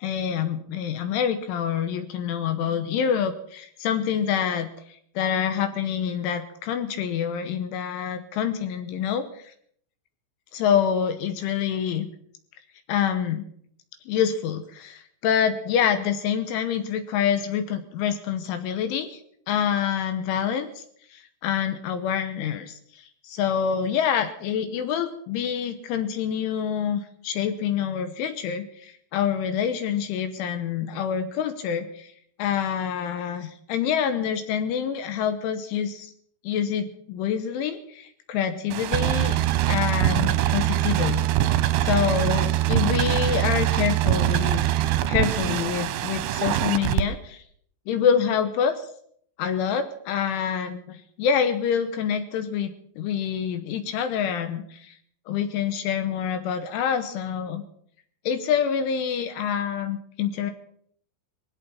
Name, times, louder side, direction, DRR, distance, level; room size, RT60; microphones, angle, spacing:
voice 1, 0.0-4.7 5.2-9.4 10.5-12.1 12.9-13.5 14.1-19.2 19.5-20.8 21.1-32.1 32.4-36.1 36.4-39.4 39.7-44.7 45.1-47.4 47.9-48.8 49.4-54.9 55.3-57.6 58.3-60.5, left 8 dB, 80° left, 9 dB, 3.3 m, -26 dB
low hum chaos machine, 38.7-47.0, right 13 dB, 75° right, 2.6 m, -23 dB
20.0 x 16.5 x 4.2 m, 0.64 s
omnidirectional pair, 5.8 m